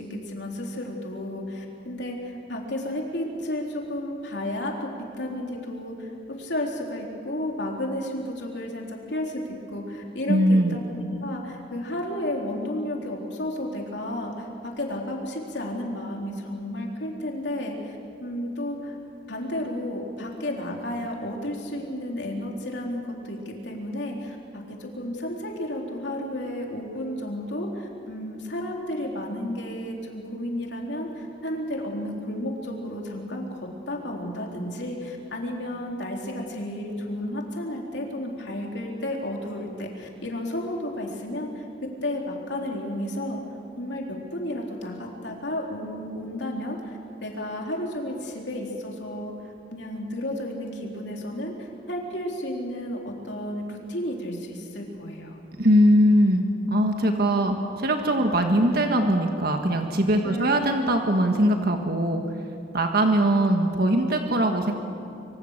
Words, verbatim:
있겠지만 스스로도. 근데 밖에서 햇빛을 조금 봐야 또 비타민 D도 흡수할 수가 있고 마그네슘 부족을 살짝 피할 수도 있고 이런 게 있다 음. 보니까 그 하루에 원동력이 없어서 내가 밖에 나가고 싶지 않은 마음이 정말 클 텐데 음 또 반대로 밖에 나가야 얻을 수 있는 에너지라는 것도 있기 때문에 밖에 조금 산책이라도 하루에 오 분 정도 음 사람들이 많은 게 좀 고민이라면 사람들 없는 골목 쪽으로 잠깐 걷다가 온다든지 아니면 날씨가 제일 좋은 화창할 때 또는 밝을 때 어두울 때 이런 소모도가 있으면 그때 막간을 이용해서 정말 몇 분이라도 나갔다가 온 온다면 내가 하루 종일 집에 있어서 그냥 늘어져 있는 기분에서는 탈피할 수 있는 어떤 루틴이 될 수 있을 거예요. 음. 아 제가 체력적으로 많이 힘들다 보니까 그냥 집에서 쉬어야 된다고만 생각하고 나가면 더 힘들 거라고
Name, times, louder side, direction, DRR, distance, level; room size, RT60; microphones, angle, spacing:
voice 1, 0.0-6.1 6.4-9.4 9.7-19.0 19.3-41.6 42.0-43.4 43.8-49.3 49.7-55.4 60.2-60.7, left 1 dB, 65° left, 0 dB, 3.8 m, -32 dB
voice 2, 10.3-10.8 55.6-62.2 62.7-64.7, right 1 dB, 55° right, 4 dB, 1.5 m, -21 dB
25.0 x 24.5 x 6.7 m, 2.6 s
head